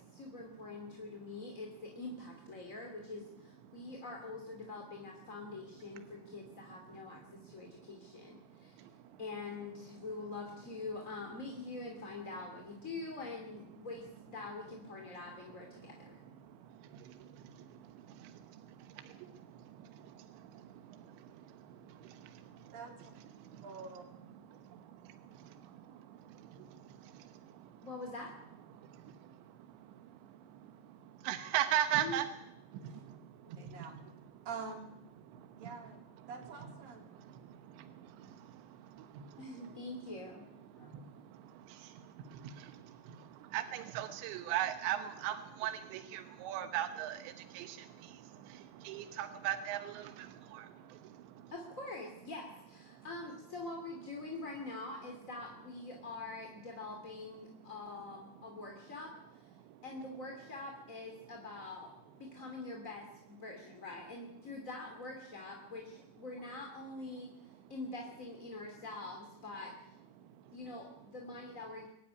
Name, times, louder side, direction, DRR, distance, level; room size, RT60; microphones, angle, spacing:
voice 1, 0.0-8.8 9.2-16.2 27.8-28.3 32.0-32.2 32.8-33.0 39.4-40.5 40.8-40.9 51.5-59.5 59.8-67.3 67.7-69.7 70.5-71.9, left 3 dB, 25° left, 1 dB, 2.3 m, -45 dB
voice 2, 23.6-24.0 33.6-33.9 34.5-34.9 35.5-36.0 36.3-37.1, right 5 dB, 55° right, 4 dB, 4.7 m, -45 dB
voice 3, 31.3-32.3 43.5-45.4 45.6-47.2 47.6-47.7 48.9-50.0, right 12 dB, 85° right, 8 dB, 3.4 m, -34 dB
24.0 x 13.0 x 9.7 m, 0.83 s
omnidirectional pair, 5.1 m